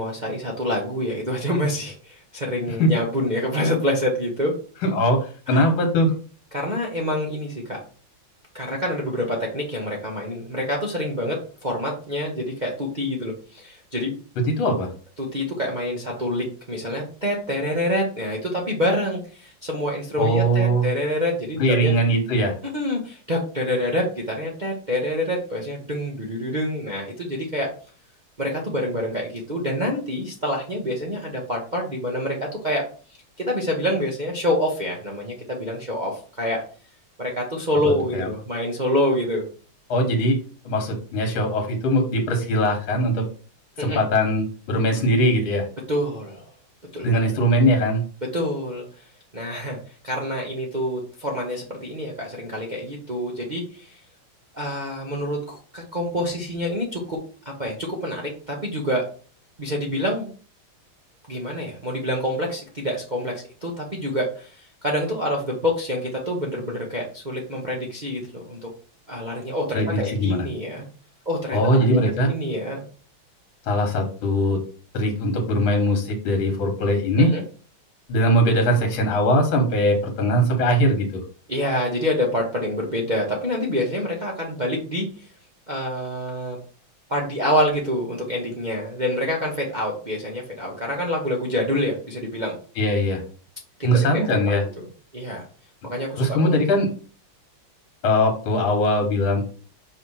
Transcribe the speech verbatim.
menguasai satu lagu ya itu aja masih sering nyabun ya, kepleset-pleset gitu. Oh, kenapa tuh? Karena emang ini sih Kak, karena kan ada beberapa teknik yang mereka mainin. Mereka tuh sering banget formatnya jadi kayak tutti gitu loh. Jadi tutti itu apa? Tutti itu kayak main satu lick, misalnya tet tereret, ya itu tapi bareng semua instrumennya oh, tet tereret, jadi iringan itu ya. Dak dadadadak, gitarnya tet tereret, bassnya deng dudududeng. Nah itu jadi kayak mereka tuh bareng-bareng kayak gitu, dan nanti setelahnya biasanya ada part-part di mana mereka tuh kayak, kita bisa bilang biasanya show off ya, namanya kita bilang show off, kayak mereka tuh solo oh, gitu, ya. Main solo gitu. Oh jadi maksudnya show off itu dipersilahkan untuk kesempatan mm-hmm. bermain sendiri gitu ya? Betul, betul. Dengan instrumennya kan? Betul. Nah karena ini tuh formatnya seperti ini ya Kak, sering kali kayak gitu, jadi Uh, menurutku komposisinya ini cukup apa ya, cukup menarik, tapi juga bisa dibilang gimana ya, mau dibilang kompleks, tidak sekompleks itu, tapi juga kadang tuh out of the box yang kita tuh bener-bener kayak sulit memprediksi gitu loh untuk uh, larinya, oh ternyata kayak gini ya, oh ternyata oh, jadi mereka ini ya. Salah satu trik untuk bermain musik dari four play ini mm-hmm. dengan membedakan section awal sampai pertengahan sampai akhir gitu. Iya, jadi ada part-part yang berbeda, tapi nanti biasanya mereka akan balik di uh, part di awal gitu untuk endingnya, dan mereka akan fade out, biasanya fade out, karena kan lagu-lagu jadul ya bisa dibilang. Iya iya. Mengesankan ya. Itu. Iya, makanya aku. Terus kamu tadi kan uh, waktu awal bilang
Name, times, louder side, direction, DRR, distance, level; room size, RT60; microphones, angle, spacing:
voice 1, 0.0-4.5 5.5-5.7 6.5-7.8 8.5-14.1 15.2-21.9 22.7-27.7 28.4-32.9 33.4-36.6 37.2-39.4 43.8-44.0 45.9-46.5 46.9-47.3 48.3-48.8 49.3-49.8 50.0-54.0 54.5-57.2 57.4-59.0 59.6-60.3 61.3-68.7 69.1-70.9 71.3-72.0 72.3-72.8 77.2-77.4 81.5-85.3 85.7-86.6 87.1-92.6 93.8-94.8 95.1-95.5 95.8-96.6, equal, 35° right, -1 dB, 0.7 m, -27 dB
voice 2, 4.8-6.1 14.4-14.9 20.2-20.9 21.6-22.6 38.1-38.3 39.9-40.4 40.7-43.3 43.8-45.7 47.0-48.0 69.7-70.5 71.5-72.3 73.7-74.6 74.9-77.3 78.1-81.2 92.8-93.2 93.8-94.6 96.2-96.9 98.0-99.4, equal, 70° left, 4 dB, 1.9 m, -21 dB
5.5 x 3.2 x 5.4 m, 0.41 s
omnidirectional pair, 2.3 m